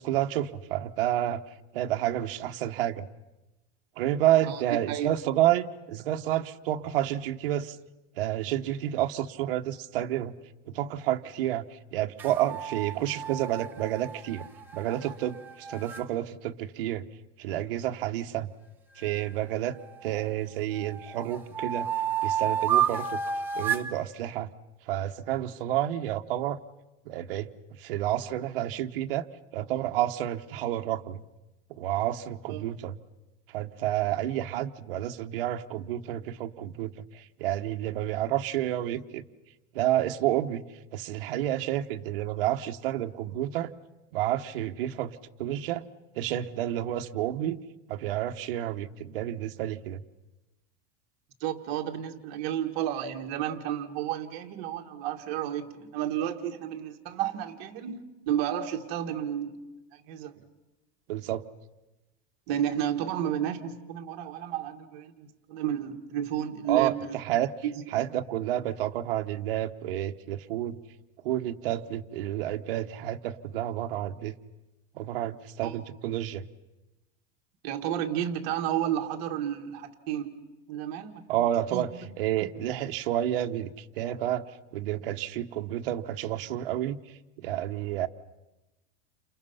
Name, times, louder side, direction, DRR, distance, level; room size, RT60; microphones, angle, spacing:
voice 1, 0.0-1.4 1.7-3.1 4.0-7.8 8.2-10.3 10.7-14.4 14.7-17.0 17.4-18.5 19.0-19.8 20.0-21.9 22.2-23.2 23.5-24.5 24.9-26.6 27.1-27.5 27.8-29.3 29.5-31.2 31.8-33.0 33.5-39.2 39.7-40.6 40.9-43.7 44.1-45.9 46.1-47.6 47.9-50.0 61.1-61.4 66.7-67.5 67.9-70.8 71.2-74.3 74.9-76.4 81.3-81.9 82.2-84.5 84.7-87.0 87.4-88.1, right 12 dB, 60° right, 6 dB, 1.2 m, -30 dB
sound 1, 12.2-16.0 19.0-20.2 20.7-23.9, right 8 dB, 5° right, 0.9 m, -31 dB
voice 2, 51.4-59.6 59.9-60.3 62.5-67.2 67.6-67.8 75.6-75.8 77.6-80.3 80.7-81.2 81.7-81.8 82.4-82.5, right 10 dB, 40° right, 3 dB, 2.0 m, -32 dB
30.0 x 27.0 x 5.7 m, 1.0 s
supercardioid pair, 175°, 31 cm